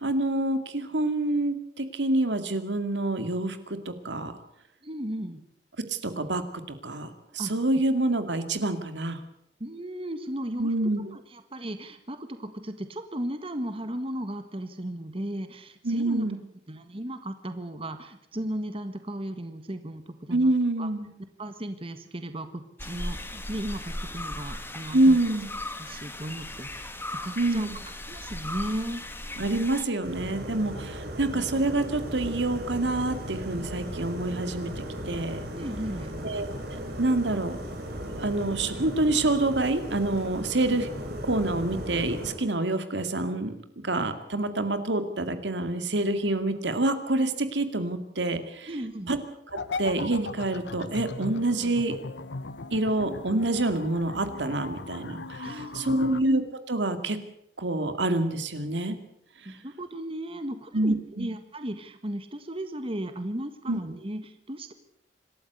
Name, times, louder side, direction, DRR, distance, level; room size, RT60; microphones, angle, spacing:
voice 1, 0.0-4.3 5.9-9.2 10.6-11.0 15.8-16.4 20.3-21.1 24.9-25.5 27.4-27.8 29.4-35.4 36.2-36.5 37.0-37.6 38.1-40.9 41.2-43.5 43.8-48.7 49.1-49.2 49.8-52.0 52.7-56.4 56.7-57.2 57.6-59.0 60.7-61.3 63.7-63.8, right 2 dB, 80° right, 9 dB, 2.1 m, -27 dB
voice 2, 4.8-5.4 7.4-7.5 9.6-10.7 11.1-16.3 16.7-20.9 21.4-25.2 25.8-26.9 27.2-27.7 28.1-29.0 31.3-31.5 35.5-36.2 48.7-49.1 55.4-56.1 59.4-64.7, right 1 dB, 30° right, 9 dB, 1.6 m, -36 dB
sound 1, 22.8-29.8, left 1 dB, 15° left, 1.8 m, -37 dB
sound 2, 30.0-42.4, equal, 60° right, 4.0 m, -37 dB
sound 3, 49.5-56.2, left 3 dB, 70° left, 0.9 m, -38 dB
26.5 x 13.0 x 8.1 m, 0.74 s
head